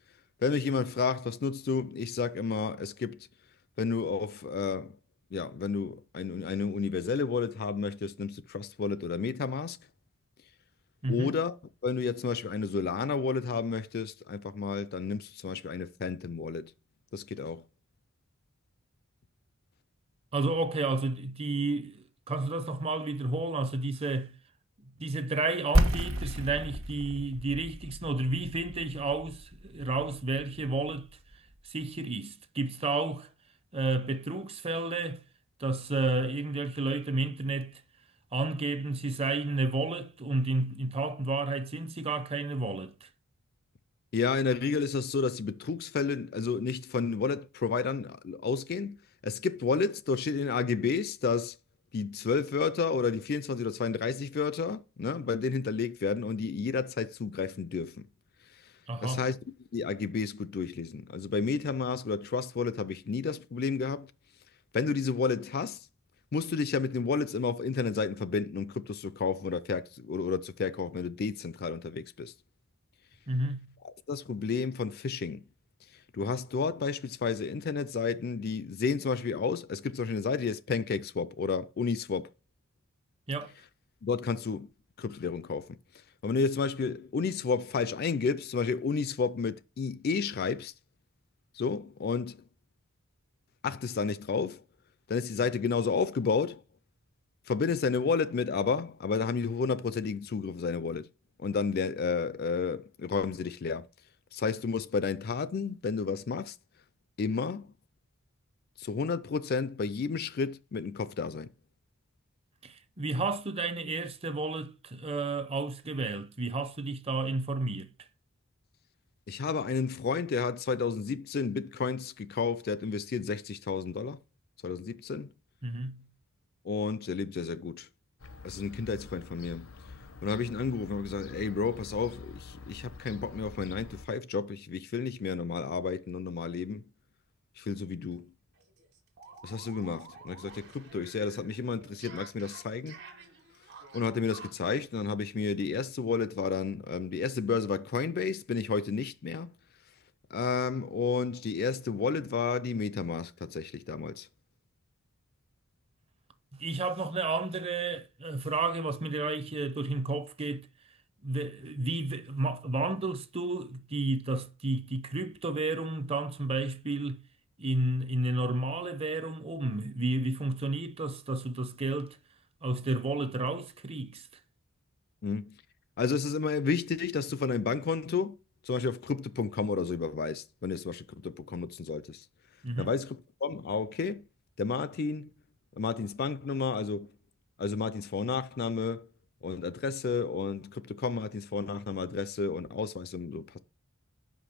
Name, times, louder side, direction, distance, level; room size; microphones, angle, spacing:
voice 1, 0.4-3.2 3.8-5.0 5.3-9.8 11.1-11.6 11.8-16.7 17.1-17.6 44.1-49.0 49.2-51.6 51.9-58.1 59.0-59.4 59.7-64.1 64.7-65.8 66.3-72.3 74.1-75.4 76.1-82.3 84.0-84.7 85.0-85.8 86.2-90.7 91.6-92.4 93.6-94.6 95.1-96.6 97.5-101.1 101.4-103.9 104.3-106.5 107.2-107.7 108.8-111.5 119.3-124.2 124.6-125.3 126.6-127.9 128.4-129.7 130.2-136.8 137.6-138.3 139.4-143.0 143.9-149.5 150.3-154.3 175.2-175.6 176.0-178.3 178.6-182.2 182.8-184.2 184.6-185.3 185.8-187.1 187.6-189.1 189.4-193.6, left 5 dB, 50° left, 0.4 m, -31 dB
voice 2, 11.0-11.3 20.3-24.3 25.0-31.1 31.6-33.3 33.7-35.2 35.6-37.8 38.3-43.1 58.9-59.3 73.3-73.7 83.3-83.5 112.6-117.9 125.6-126.1 156.6-160.7 161.2-167.2 167.6-172.2 172.6-174.3 182.6-182.9, right 2 dB, 30° right, 0.6 m, -31 dB
sound 1, 25.7-31.5, equal, 75° right, 1.2 m, -31 dB
Fowl / Gull seagull, 128.2-134.1, left 4 dB, 85° left, 0.8 m, -47 dB
sound 2, 137.7-137.8 138.1-138.2 138.6-144.7, right 4 dB, 55° right, 1.6 m, -50 dB
5.7 x 5.1 x 5.8 m
head